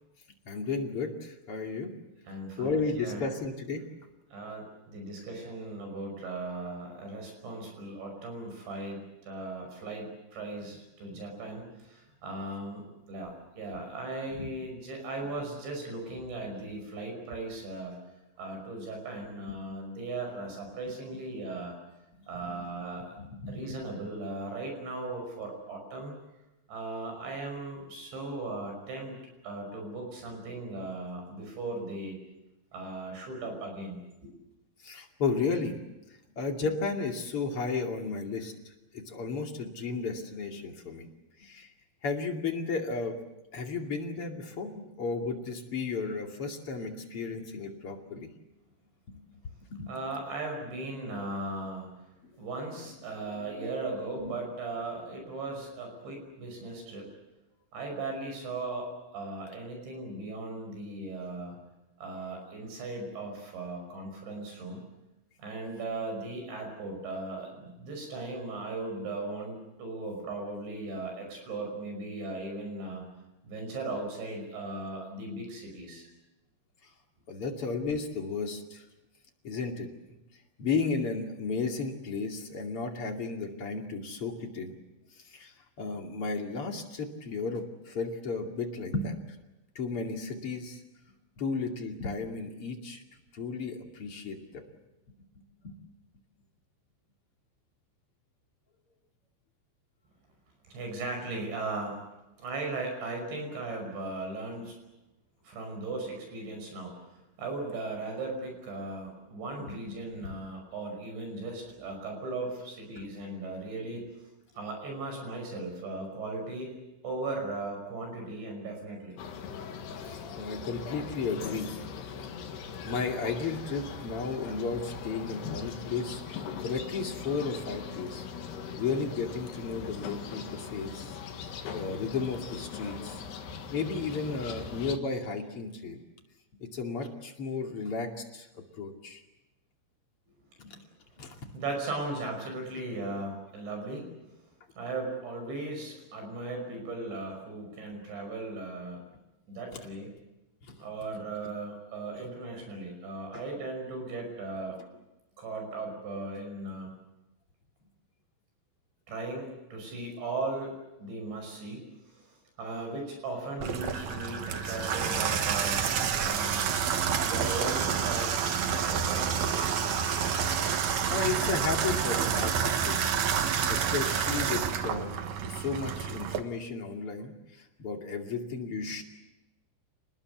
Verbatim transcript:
I'm doing good. How are you? And What are we here, discussing today? uh, the discussion about uh, a responsible autumn flight, uh, flight price to Japan. Um, la- yeah, I, ju- I was just looking at the flight price uh, uh, to Japan. Uh, they are uh, surprisingly uh, uh, reasonable. Uh, right now for autumn, uh, I am so uh, tempted uh, to book something uh, before they uh, shoot up again. Oh, really? Uh, Japan is so high on my list. It's almost a dream destination for me. Have you been there? Uh, have you been there before, or would this be your uh, first time experiencing it properly? Uh, I have been uh, once a year ago, but uh, it was a quick business trip. I barely saw uh, anything beyond the uh, uh, inside of uh, conference room and uh, the airport. Uh, this time, I would uh, want to probably uh, explore, maybe uh, even uh, venture outside uh, the big cities. Well, that's always the worst, isn't it? Being in an amazing place and not having the time to soak it in. Uh, my last trip to Europe felt a bit like that. Too many cities, too little time in each to truly appreciate them. Exactly. Uh, I like. I think I have uh, learned from those experience now. I would uh, rather pick uh, one region uh, or even just a couple of cities and uh, really uh, immerse myself. Uh, quality over uh, quantity, and definitely. I completely agree. My ideal trip now involves staying in one place for at least four or five days, really getting to know the local cafes, the rhythm of the streets, maybe even a nearby hiking trail. It's a much more relaxed approach. That sounds absolutely uh, lovely. I have always admired people uh, who can travel uh, that way or uh, uh, internationally. Uh, I tend to get uh, caught up uh, in uh, trying to see all the must see, uh, which often leaves me exhausted of uh, uh, wandering around. Uh, it's a habit that hard to kick, especially with uh, so much information online about everything you should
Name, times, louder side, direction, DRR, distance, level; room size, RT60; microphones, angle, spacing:
voice 1, 0.5-1.9 2.6-3.9 13.8-13.9 14.4-14.5 22.3-22.6 23.2-23.8 34.8-35.8 36.4-41.1 41.4-41.7 42.0-43.2 43.5-48.3 49.1-49.2 49.7-49.9 53.3-53.7 54.1-54.4 77.3-78.8 79.4-79.9 80.6-84.8 85.3-85.5 85.8-89.1 89.7-90.8 91.4-93.0 93.3-94.6 95.6-95.7 109.6-110.3 120.0-121.7 122.8-128.3 128.8-131.2 131.7-133.2 133.7-136.0 136.6-139.2 140.6-140.8 141.2-141.4 150.6-150.8 151.4-151.5 153.3-153.4 170.3-170.4 170.9-173.0 173.7-175.1 175.5-179.0, left 4 dB, 40° left, 2 dB, 2.6 m, -34 dB
voice 2, 2.3-3.3 4.3-18.0 18.4-21.8 22.3-23.2 23.5-26.1 26.7-29.2 29.4-32.2 32.7-34.3 49.9-51.9 52.4-57.1 57.7-61.6 62.0-64.8 65.4-73.1 73.4-76.1 100.7-102.0 102.4-104.8 105.4-107.0 107.4-114.1 114.6-116.8 117.0-119.2 141.5-144.1 144.8-149.0 149.5-150.1 150.8-154.8 155.4-156.9 159.1-162.2 162.6-165.8 166.2-166.8 167.2-168.4 168.6-169.3, right 2 dB, 65° right, 3 dB, 7.8 m, -37 dB
sound 1, 119.2-135.0, left 6 dB, 65° left, 3.6 m, -40 dB
Water tap faucet / Bathtub (filling or washing), 163.6-176.4, right 7 dB, 90° right, 1.6 m, -29 dB
sound 2, 163.7-174.3, right 2 dB, 30° right, 2.9 m, -41 dB
28.5 x 20.0 x 8.3 m, 0.98 s
omnidirectional pair, 5.5 m